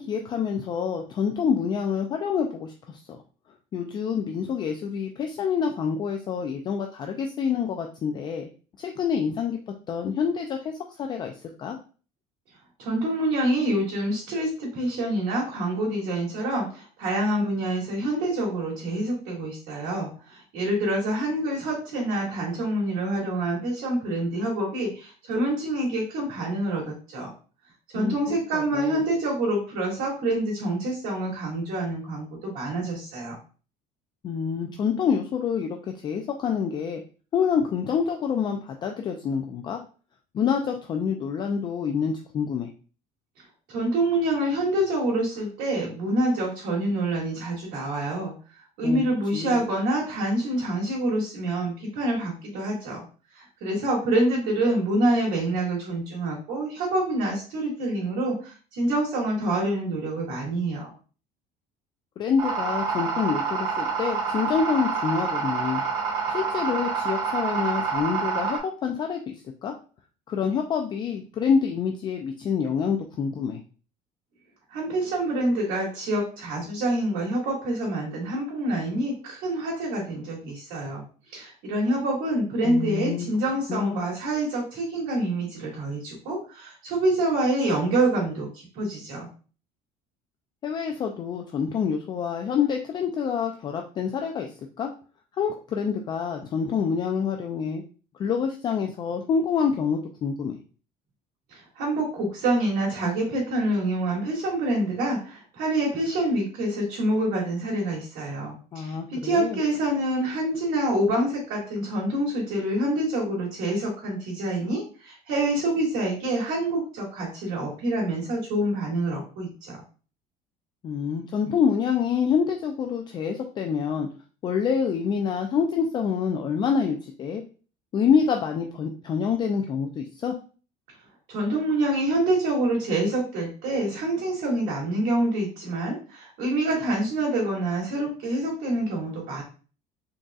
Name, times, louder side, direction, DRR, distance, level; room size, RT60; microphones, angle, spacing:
voice 1, 0.0-3.2 3.7-8.5 8.8-9.6 9.9-11.8 27.9-29.0 34.2-35.7 36.0-37.0 37.3-39.8 40.3-42.7 48.8-49.0 49.3-49.6 62.2-65.8 66.3-69.3 69.6-69.7 70.3-73.6 82.6-83.3 83.7-84.0 90.6-94.5 94.8-94.9 95.3-97.8 98.2-100.6 108.7-109.6 120.8-124.1 124.4-127.4 127.9-130.4, left 6 dB, 30° left, 3 dB, 0.3 m, -27 dB
voice 2, 12.8-27.3 27.9-33.4 43.7-48.3 48.8-53.0 53.3-60.9 74.7-81.0 81.3-88.5 88.8-89.3 101.5-119.8 131.3-139.4, right 1 dB, 85° right, -8 dB, 2.1 m, -26 dB
sound 1, 62.4-68.6, right 5 dB, 45° right, 1.4 m, -27 dB
4.0 x 3.7 x 2.3 m, 0.37 s
cardioid pair, 160°, 15 cm